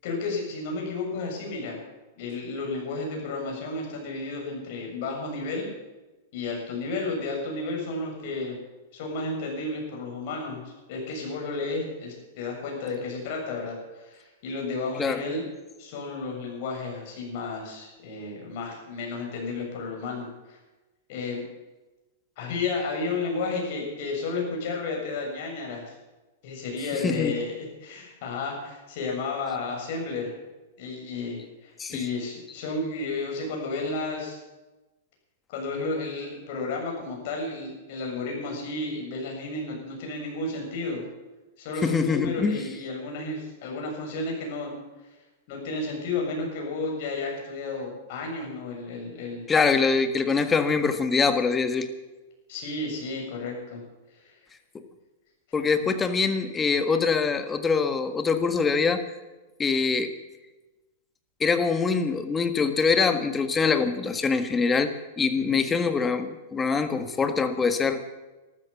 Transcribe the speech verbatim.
creo que si, si no me equivoco es así, mira, el, los lenguajes de programación están divididos entre bajo nivel y alto nivel. Los de alto nivel son los que son más entendibles por los humanos. Es que si vos lo lees, te das cuenta de qué se trata, ¿verdad? Y los de bajo claro. nivel son los lenguajes así más, eh, más menos entendibles por el humano. Eh, había, había un lenguaje que, que solo escucharlo ya te da ñañaras, que sería el de, ajá, se llamaba Assembler. Y, y, y son, yo sé, cuando ves las, cuando ves el programa como tal, el, el algoritmo así, ves las líneas, no, no tiene ningún sentido. Solo números y, y algunas, algunas funciones que no, no tienen sentido, a menos que vos ya hayas estudiado años, ¿no? El, el, el... Claro, que le, que le conozcas muy en profundidad, por así decirlo. Sí, sí, correcto. Porque después también eh, otra, otro, otro curso que había eh, era como muy, muy introductorio, era introducción a la computación en general, y me dijeron que programaban con Fortran, puede ser.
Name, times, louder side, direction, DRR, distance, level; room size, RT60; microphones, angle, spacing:
voice 1, 0.0-1.8 2.2-5.7 6.3-8.6 8.9-15.4 15.8-20.6 21.1-21.4 22.4-25.9 26.4-30.3 30.8-34.4 35.5-41.0 41.6-44.8 45.5-49.4 52.5-53.8 54.2-54.3 65.4-65.6, left 3 dB, 55° left, 0 dB, 7.0 m, -32 dB
voice 2, 41.8-42.6 49.5-51.9 55.5-59.0 59.6-60.1 61.4-64.9 65.2-68.0, left 5 dB, 15° left, 9 dB, 1.5 m, -24 dB
13.5 x 13.0 x 7.1 m, 1.1 s
hypercardioid pair, 120°, 0 cm